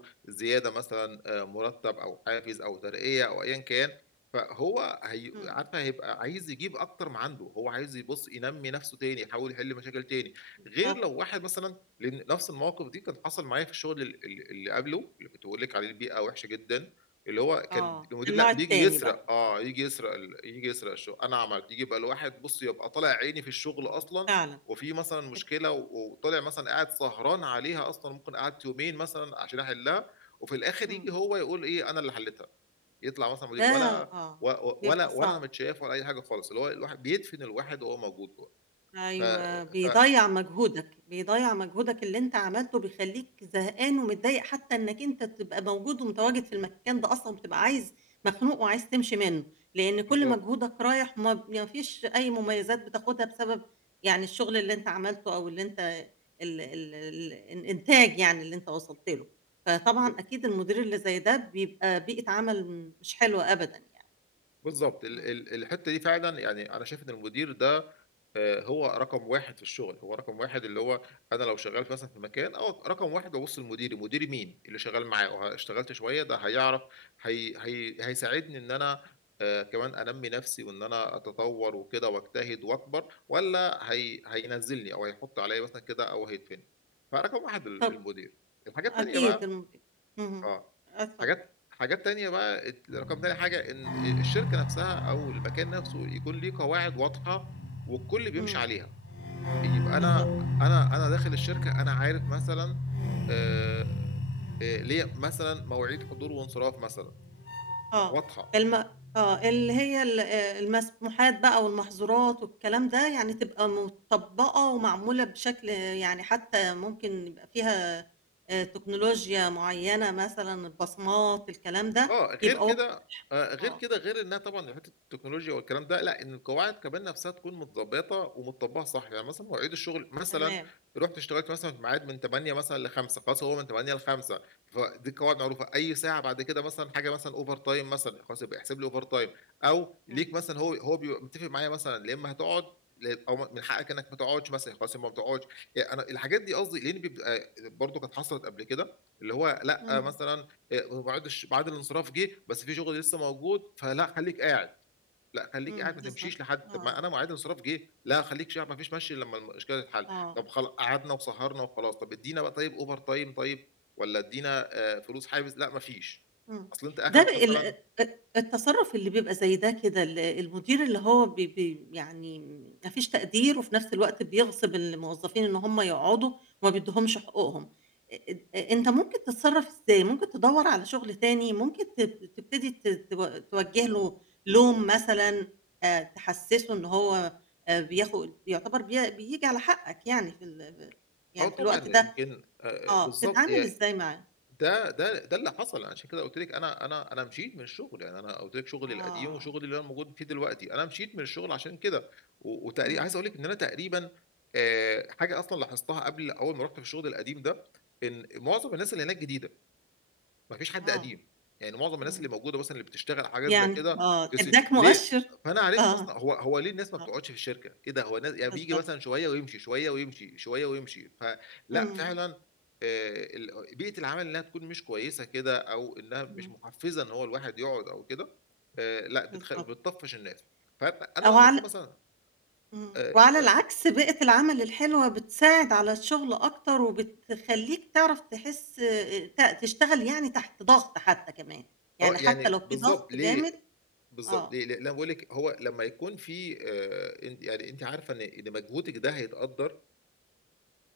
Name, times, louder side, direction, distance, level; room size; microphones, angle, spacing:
voice 1, 0.0-3.9 4.3-11.7 12.0-16.9 17.3-24.3 24.8-30.0 30.4-32.3 33.0-34.1 34.4-38.5 39.2-40.0 50.1-50.4 60.1-60.2 64.6-67.8 68.3-79.0 79.4-86.6 87.1-88.3 88.7-89.4 90.4-90.6 91.2-91.4 91.8-97.4 97.9-98.9 99.6-100.3 100.6-102.8 103.3-104.2 104.6-107.1 107.9-108.5 122.1-123.0 123.3-124.8 125.2-134.4 134.7-139.3 139.6-142.7 143.0-148.9 149.2-150.4 150.7-154.7 155.3-157.8 158.0-163.6 164.0-166.2 166.8-167.2 167.5-167.7 191.4-193.7 194.6-202.0 202.4-204.1 204.5-207.6 208.0-209.5 210.5-211.2 211.6-214.0 214.3-215.0 215.4-222.4 222.8-228.3 228.8-230.4 230.8-231.5 231.7-231.8 232.9-233.5 242.0-243.5 244.1-249.7, left 4 dB, 70° left, 0.6 m, -32 dB
voice 2, 18.3-19.0 24.3-24.5 30.9-31.0 33.6-34.3 34.8-34.9 35.2-35.4 38.9-40.8 41.1-47.9 48.2-49.4 49.7-53.6 54.0-56.1 56.4-58.8 59.1-59.2 59.7-63.7 87.8-87.9 88.9-89.6 90.2-90.4 91.0-91.1 98.4-98.6 107.9-108.1 108.5-108.8 109.1-112.3 112.6-118.0 118.5-122.1 122.4-122.7 123.6-123.7 130.3-130.6 149.8-150.0 155.7-156.1 156.7-156.8 160.1-160.3 166.5-166.7 167.1-167.7 168.3-176.3 176.6-177.6 178.3-179.1 179.4-181.7 182.0-182.1 182.5-184.1 184.5-185.5 185.8-187.3 187.7-190.9 191.4-192.0 192.9-193.1 193.3-194.2 198.9-199.4 202.8-203.0 210.8-211.0 213.5-215.2 215.8-216.1 221.7-222.0 226.3-226.5 231.2-231.6 232.7-241.6 242.0-242.9 243.2-243.5 244.3-244.5, right 4 dB, 40° right, 0.6 m, -26 dB
sound 1, 92.9-108.7 109.0-109.8, left 2 dB, 90° left, 1.4 m, -32 dB
14.0 x 10.5 x 2.8 m
head